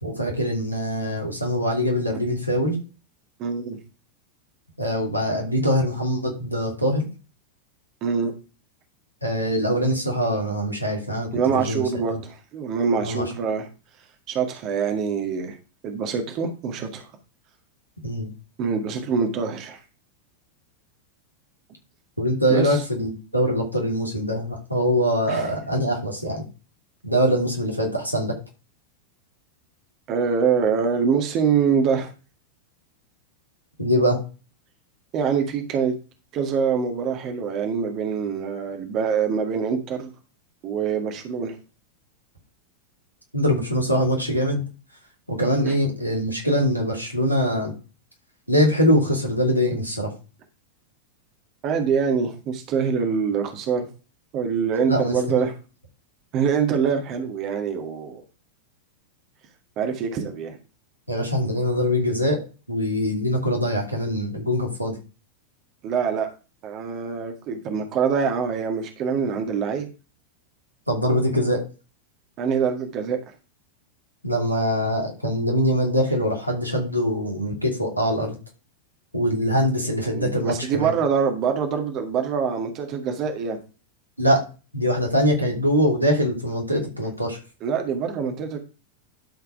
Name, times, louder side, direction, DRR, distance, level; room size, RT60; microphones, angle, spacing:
voice 1, 0.0-2.8 4.8-7.0 9.2-11.8 13.0-13.2 18.0-18.3 22.2-26.4 27.0-28.3 33.8-34.2 43.3-44.6 45.3-47.7 48.5-50.1 54.9-55.4 61.1-62.4 62.7-65.0 70.9-71.6 74.2-78.4 79.1-80.9 84.2-84.4 84.7-87.4, equal, 90° right, 0 dB, 2.8 m, -23 dB
voice 2, 3.4-3.8 8.0-8.3 11.3-13.7 14.3-15.6 15.8-17.1 18.6-19.8 22.5-22.8 25.3-25.5 30.1-32.1 35.1-36.0 36.3-40.1 40.6-41.6 45.7-45.8 51.6-53.9 54.3-55.5 56.3-58.2 59.8-60.6 65.8-66.3 66.6-69.9 72.4-73.2 80.0-83.6 87.6-88.6, right 6 dB, 35° right, 4 dB, 1.9 m, -24 dB
12.0 x 4.7 x 4.9 m, 0.33 s
figure-of-eight pair, 90°, 0 cm